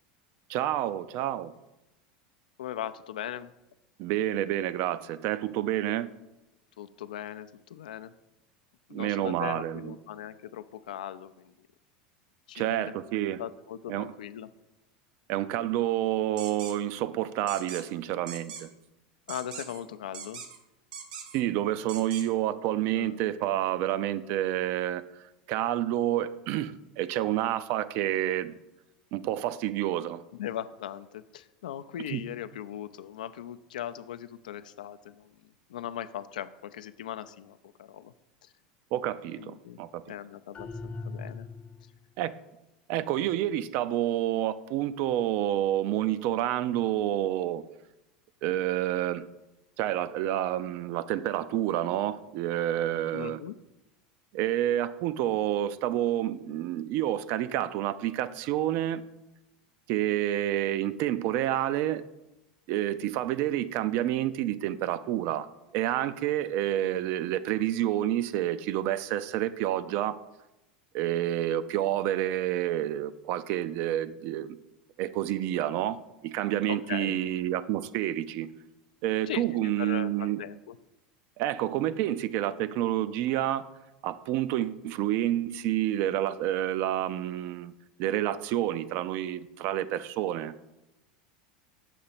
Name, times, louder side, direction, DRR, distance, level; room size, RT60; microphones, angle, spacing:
voice 1, 0.5-1.5 4.0-6.1 8.9-9.9 12.5-13.4 13.9-14.1 15.3-18.7 21.3-25.0 25.5-28.5 29.1-30.2 32.1-32.2 38.9-40.0 42.2-42.3 42.9-47.6 48.4-49.3 49.8-53.4 54.3-59.0 59.9-62.0 62.7-65.5 65.7-70.2 70.9-74.6 75.0-78.5 79.0-80.4 81.4-83.7 84.0-87.7 88.0-90.5, right 12 dB, 55° right, 14 dB, 0.4 m, -29 dB
voice 2, 2.6-3.5 6.8-8.1 8.9-11.7 12.5-12.9 13.4-14.5 19.3-20.4 22.9-23.2 30.3-38.1 38.4-38.5 39.4-39.8 40.1-41.5 53.1-53.5 76.7-77.2 79.3-79.4 79.8-80.8, left 11 dB, 80° left, 13 dB, 0.3 m, -39 dB
sound 1, 16.4-16.7 17.5-17.8 18.3-18.6 19.3-19.8 20.1-20.6 20.9-21.4 21.9-22.2, right 7 dB, 75° right, 0.9 m, -41 dB
sound 2, 40.5-42.0, left 3 dB, 30° left, 0.5 m, -39 dB
6.5 x 2.9 x 5.8 m, 0.94 s
hypercardioid pair, 95°, 4 cm